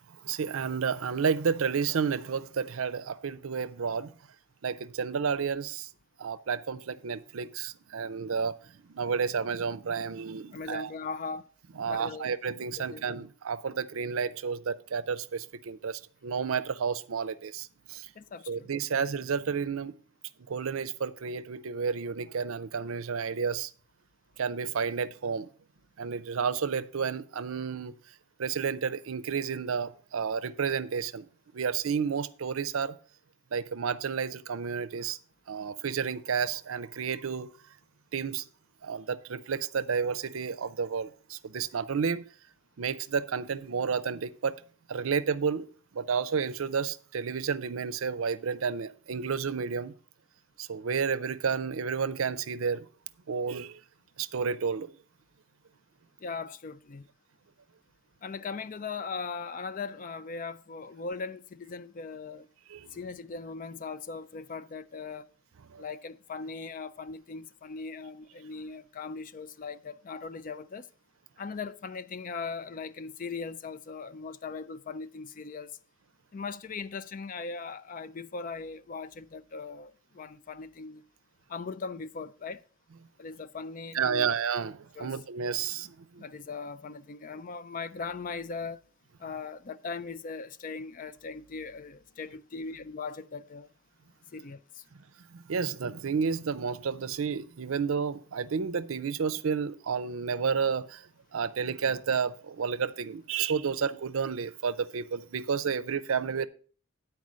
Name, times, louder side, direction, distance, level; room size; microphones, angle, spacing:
voice 1, 0.2-4.1 4.6-5.9 6.2-8.6 8.9-10.9 11.8-18.1 18.5-19.9 20.5-23.7 24.4-25.5 26.0-28.0 28.4-31.3 31.5-33.0 33.5-35.2 35.5-37.5 38.1-38.4 38.8-42.3 42.8-44.5 44.9-45.7 45.9-49.9 50.6-52.9 53.3-53.8 54.2-54.9 62.7-62.9 65.7-65.8 83.9-86.2 95.3-101.0 101.3-106.5, right 6 dB, 75° right, 0.5 m, -31 dB
voice 2, 10.5-11.4 11.9-12.3 12.8-13.3 18.2-18.7 56.2-57.1 58.2-62.5 62.9-65.3 65.8-70.9 71.4-75.7 76.3-81.0 81.5-82.6 83.2-84.3 85.0-85.1 86.2-88.8 89.2-93.7 94.3-94.8, left 4 dB, 40° left, 0.4 m, -39 dB
9.5 x 4.6 x 6.1 m
head